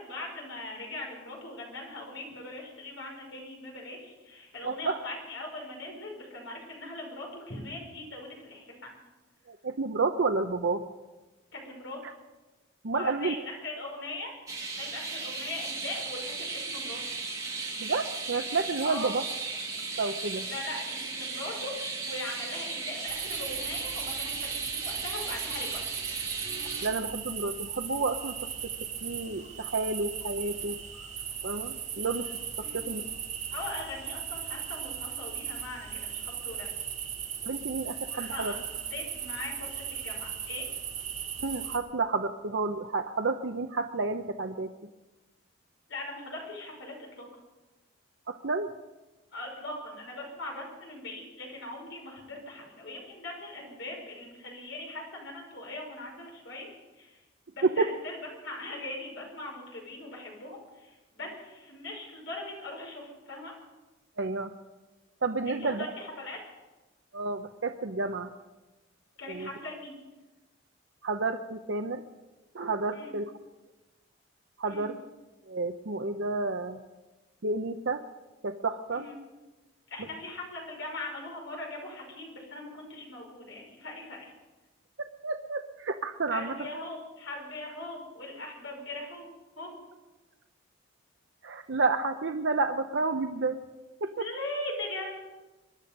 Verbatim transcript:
بعد ما رجع لمراته وغنى لها اغنيه ببلاش تغيب عنا تاني ببلاش. الاغنيه وقعتني اول ما نزلت، بس لما عرفت انها لمراته كمان دي زودت الاحساس عنها. كانت لمراته ولا لباباه؟ كانت لمراته. امال قال ايه؟ اخر الاغنيه كانت اخر الاغنيه اداء وكاتب اسم مراته. بجد؟ انا سمعت ان هو لباباه او كده. لا لا كانت لمراته وعمل لها اداء في اخر الاغنيه، هما كانوا متفقين وقتها وبعدها رجعوا. لا انا بحب مراته، بحبه هو اصلا شخص تحسيه في حاله وفي حياته، فاهمه؟ اللي هو مش الشخصيات اللي هو اغانيه اصلا حاسه منفصله وليها معنى كده، مش خبط ورزق. بنتي مين اخر حد حضرتي؟ بدأت معاه فتره الجامعه. ايه؟ حفله حضرتيها له؟ حضرتي لمين حفله يعني كانت عجباكي؟ لا انا ما حضرتش حفلات اطلاقا. اصلا؟ اه اطلاقا، انا بسمع بس من بعيد، لكن عمري ما حضرت حفله، ويمكن ده من الاسباب اللي مخلياني حاسه ان انا انطوائيه ومنعزله شويه. بس انا بسمع اغاني، بسمع مطربين وبحبهم، بس مش لدرجه اروح اشوفهم، فاهمه؟ ايوه. طب بالنسبه انت حضرتي حفلات؟ اه بس كانت في الجامعه. كانت حفله لمين؟ حضرت تامر، حضرت ال... حضرت اسمه ايه ده؟ لإليسا، كانت تحفه. احنا في حفله في الجامعه عملوها مره جابوا حكيم، بس انا ما كنتش موجوده، يعني فرق فرق. احسن عامه. ياهو حب ياهو والاحباب جرحوا هو. لا حكيم ده لا، بكرهه جدا. ليه ده جد؟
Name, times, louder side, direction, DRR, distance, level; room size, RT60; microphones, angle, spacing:
voice 1, 0.0-9.0 11.5-12.0 12.9-14.3 14.7-17.0 18.8-19.1 20.4-21.7 22.0-25.9 32.6-32.8 33.5-36.7 38.1-40.7 45.9-47.2 49.3-56.7 56.9-57.2 57.5-63.5 65.5-66.4 69.2-69.9 72.9-73.1 74.6-74.9 78.9-79.2 79.9-84.3 86.3-89.3 89.6-89.7 94.2-95.1, left 2 dB, 70° left, -1 dB, 5.5 m, -40 dB
voice 2, 9.5-10.8 12.8-13.3 17.8-19.2 20.0-20.5 26.8-28.4 29.0-30.8 31.4-33.0 37.4-38.5 41.4-44.7 48.3-48.7 57.6-57.9 64.2-64.5 65.2-65.9 67.1-68.3 69.3-69.5 71.0-72.0 72.5-73.3 74.6-75.0 75.5-76.8 77.4-78.0 78.4-79.0 85.0-86.6 91.4-93.6 94.0-94.2, right 3 dB, 65° right, 6 dB, 0.7 m, -30 dB
sound 1, 14.5-26.9, right 3 dB, 15° right, 2.7 m, -36 dB
sound 2, 23.1-41.8, right 8 dB, 35° right, 2.4 m, -37 dB
23.5 x 11.0 x 5.3 m, 1.1 s
head